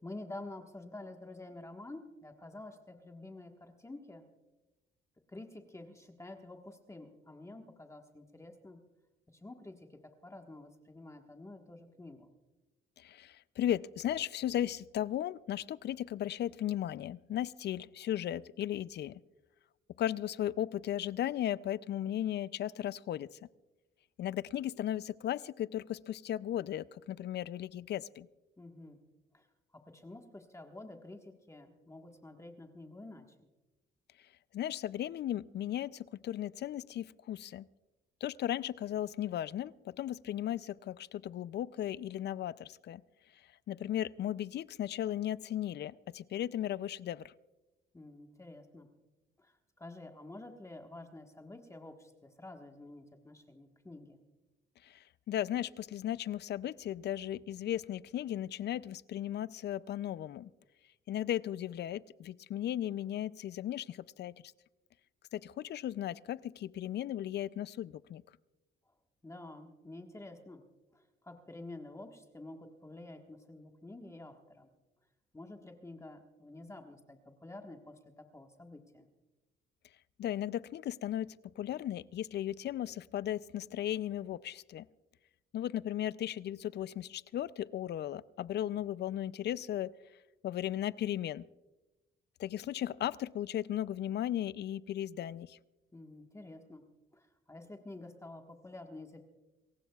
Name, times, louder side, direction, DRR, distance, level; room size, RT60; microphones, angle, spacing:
voice 1, 0.0-4.3 5.3-8.8 9.3-12.3 28.6-29.0 29.3-29.5 29.7-33.5 47.9-48.9 49.4-54.2 69.2-70.6 70.9-74.7 75.3-79.1 95.9-96.8 97.1-99.2, left 2 dB, 15° left, 4 dB, 1.4 m, -49 dB
voice 2, 13.0-19.2 20.0-23.3 24.2-28.3 34.5-37.7 38.2-43.0 43.7-47.3 54.8-55.0 55.3-60.5 61.1-64.3 65.3-68.2 80.2-84.9 85.5-89.9 90.4-91.4 92.4-95.6, left 11 dB, 60° left, 19 dB, 0.4 m, -36 dB
28.0 x 15.5 x 2.4 m, 1.1 s
cardioid pair, 90°, 20 cm